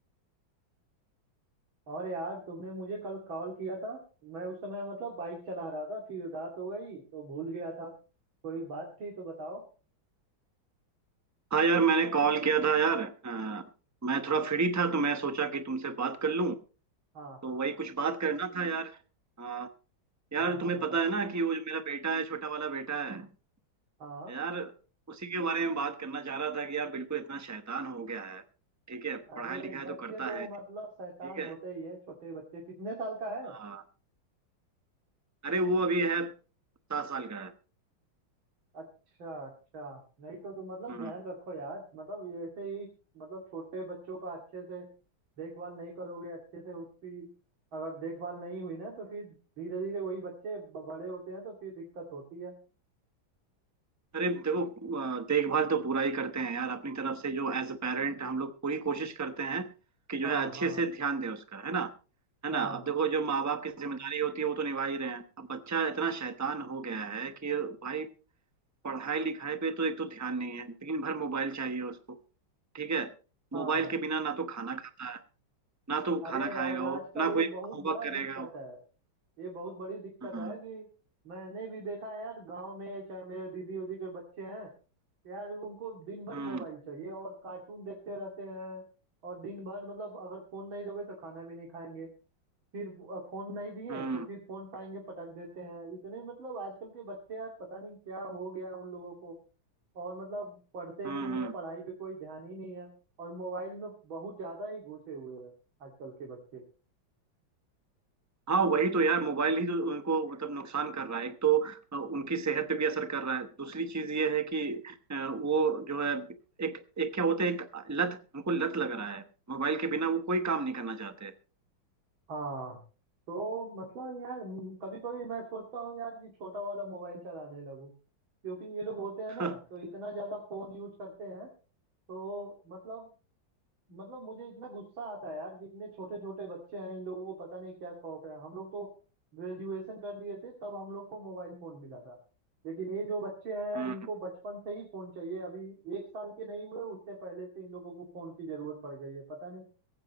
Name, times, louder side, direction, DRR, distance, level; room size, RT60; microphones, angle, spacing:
voice 1, 1.9-7.9 8.4-9.7 17.1-17.7 20.4-21.1 24.0-24.3 29.3-33.6 38.7-38.9 39.2-44.9 45.4-47.3 47.7-52.6 60.2-60.8 62.5-62.9 73.5-73.9 76.2-78.8 79.4-80.9 81.2-84.7 85.2-88.8 89.2-92.1 92.7-99.4 99.9-102.9 103.2-105.5 105.8-106.6 122.3-122.8 123.3-127.9 128.4-131.5 132.1-133.1 133.9-138.9 139.3-142.2 142.6-149.7, right 2 dB, 75° right, 0 dB, 3.2 m, -40 dB
voice 2, 11.5-13.7 14.0-16.6 17.4-19.0 19.4-19.7 20.3-23.3 24.3-24.7 25.1-28.4 28.9-30.5 31.2-31.5 33.6-33.8 35.4-36.3 36.9-37.5 40.9-41.1 54.1-59.7 60.1-61.9 62.4-68.1 68.8-72.2 72.7-73.1 73.5-75.2 75.9-78.5 80.2-80.5 86.3-86.6 93.9-94.3 101.0-101.5 108.5-116.3 116.6-121.3 129.4-129.5 143.7-143.9, right 4 dB, 15° right, 9 dB, 0.6 m, -31 dB
17.5 x 15.0 x 3.1 m, 0.36 s
omnidirectional pair, 2.2 m